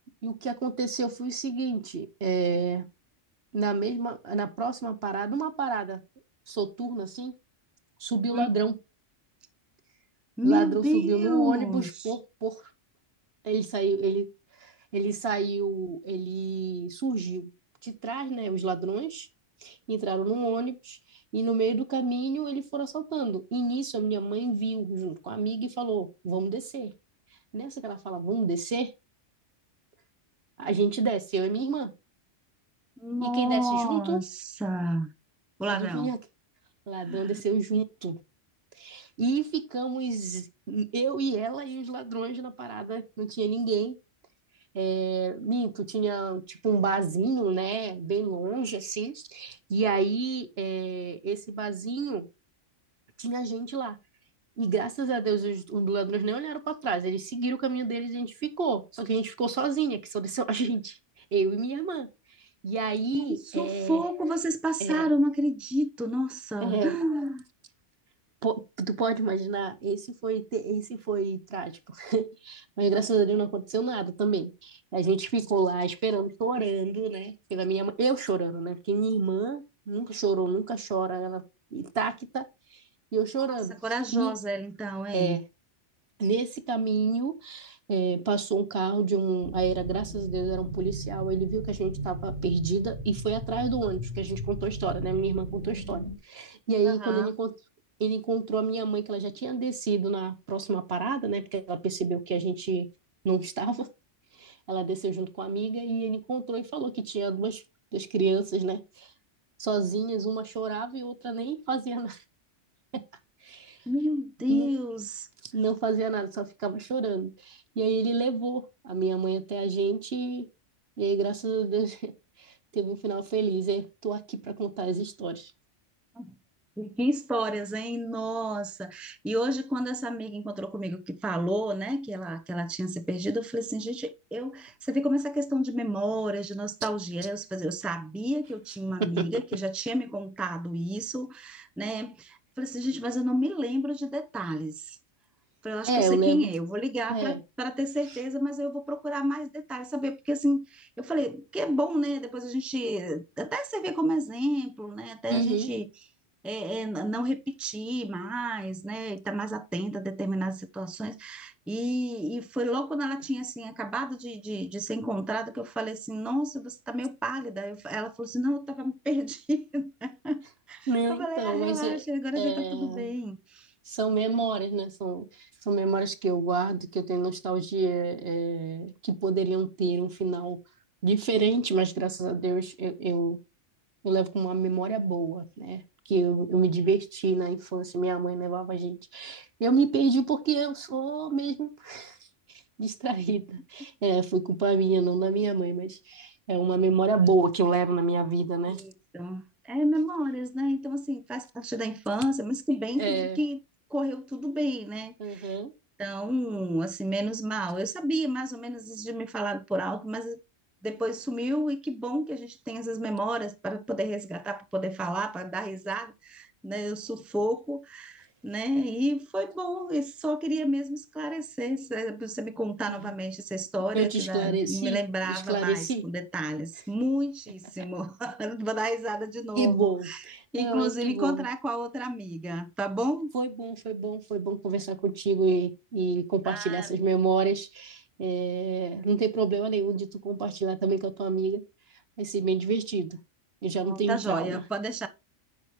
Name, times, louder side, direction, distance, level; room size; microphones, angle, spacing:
voice 1, 0.2-2.9 3.5-6.0 6.5-7.3 8.0-8.8 10.4-12.6 13.4-14.3 14.6-17.5 17.8-19.3 19.6-21.0 21.3-26.9 27.5-28.9 30.6-31.9 33.2-34.2 35.7-36.2 36.9-38.2 38.8-43.9 44.7-52.2 53.2-54.0 54.6-61.0 61.3-62.1 62.6-64.0 64.8-65.1 66.6-67.0 68.4-81.4 81.7-82.5 83.1-83.7 84.1-84.3 85.1-85.4 86.2-97.5 98.0-102.9 103.2-103.9 104.4-107.6 107.9-109.1 109.6-112.2 113.4-113.8 114.5-114.7 115.4-120.5 121.0-122.1 122.7-125.5 139.0-139.2 145.9-146.5 147.1-147.4 155.3-155.7 170.9-172.0 172.4-173.1 173.9-180.6 181.0-183.4 184.0-192.2 192.8-198.8 203.0-203.4 205.2-205.7 222.9-223.1 223.9-225.0 225.3-226.0 229.5-231.5 233.3-241.6 242.2-243.2 243.6-244.6, right 5 dB, 55° right, 1.2 m, -28 dB
voice 2, 10.4-12.2 33.0-35.1 35.6-36.1 37.0-37.4 63.1-67.4 83.5-85.4 96.8-97.3 113.9-115.3 126.2-126.3 126.8-145.0 145.6-155.9 156.4-170.4 170.7-173.7 198.7-203.6 203.9-205.6 206.0-210.4 210.8-230.2 230.5-233.3 236.4-236.9 243.8-245.1, right 1 dB, ahead, 0.6 m, -30 dB
sound 1, 89.4-96.2, right 1 dB, 75° right, 2.7 m, -36 dB
10.0 x 7.2 x 3.1 m
omnidirectional pair, 1.2 m